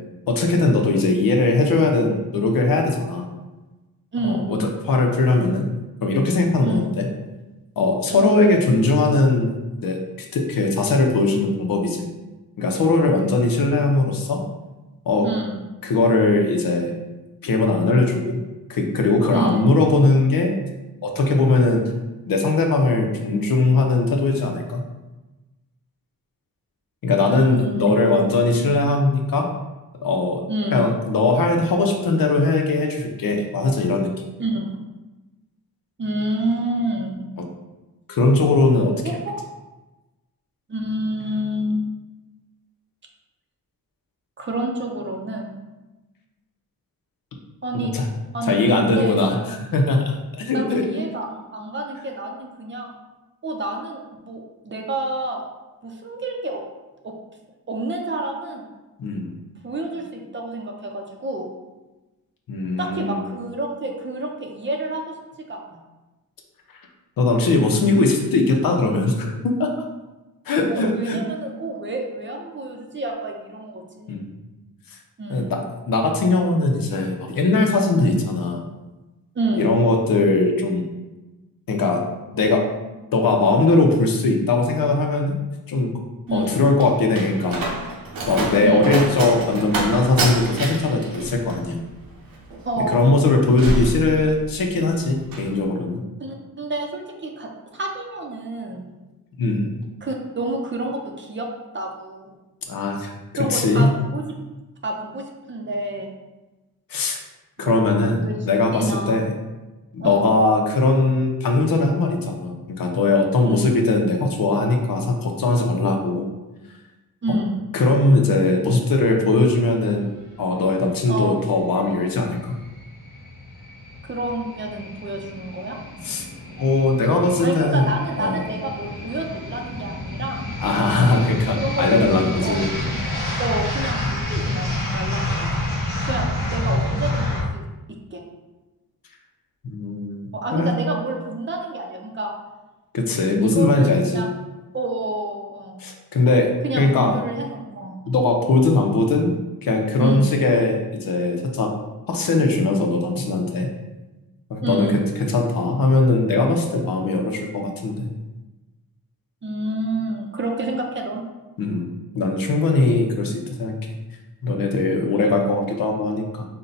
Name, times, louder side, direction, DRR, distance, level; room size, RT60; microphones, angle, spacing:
voice 1, 0.3-3.3 4.3-5.7 6.0-7.1 7.8-9.5 9.8-12.1 12.6-14.4 15.1-15.3 15.8-16.9 17.4-18.4 18.7-20.6 21.0-21.8 22.3-24.8 27.0-29.5 30.0-30.4 30.7-34.1 38.1-39.0 47.7-48.1 48.4-51.0 59.0-59.3 62.5-63.2 67.2-69.7 70.5-71.2 74.1-74.3 75.3-75.6 75.9-78.6 79.5-80.9 81.7-82.0 82.3-82.6 83.1-85.4 85.7-85.9 86.3-87.6 88.3-91.8 92.9-96.0 99.4-99.7 102.7-103.9 106.9-107.2 107.6-109.3 109.9-116.3 117.3-117.4 117.7-120.1 120.4-122.6 126.0-126.2 126.6-127.9 128.2-128.4 130.6-132.7 139.6-140.2 140.5-140.7 142.9-144.3 145.8-146.5 146.8-147.1 148.1-149.3 149.6-151.7 152.1-153.7 154.5-158.1 161.6-161.9 162.1-163.7 164.4-166.5, left 3 dB, 70° left, 2 dB, 0.7 m, -20 dB
voice 2, 4.1-4.5 6.6-7.0 8.1-8.3 15.2-15.6 19.3-19.6 27.2-27.9 30.5-30.8 34.4-34.7 36.0-37.3 39.3-39.4 40.7-41.8 44.4-45.6 47.6-48.0 48.3-49.2 50.5-52.9 53.4-55.4 55.8-56.6 57.0-57.1 57.7-58.7 59.6-61.5 62.8-65.0 65.5-65.8 70.7-74.3 75.2-75.5 77.9-78.1 79.3-79.7 86.3-86.6 88.6-88.9 92.6-93.2 96.2-98.9 100.0-101.5 101.7-102.4 103.4-104.2 104.8-106.1 107.6-109.2 110.0-110.3 113.4-113.6 117.2-117.6 121.1-121.4 124.1-125.8 127.4-130.5 131.6-132.9 133.4-135.5 136.1-137.7 138.1-138.2 140.3-142.3 143.4-144.3 144.7-145.8 146.6-148.0 150.0-150.3 154.6-155.0 159.4-161.2 165.1-165.6, right 1 dB, 35° right, 1 dB, 0.6 m, -28 dB
Slam, 86.3-94.7 95.0-95.5, right 2 dB, 70° right, 0.8 m, -27 dB
sound 1, 121.7-137.4, left 1 dB, 25° left, 1.3 m, -28 dB
5.4 x 2.2 x 4.0 m, 1.1 s
wide cardioid pair, 165°, 35 cm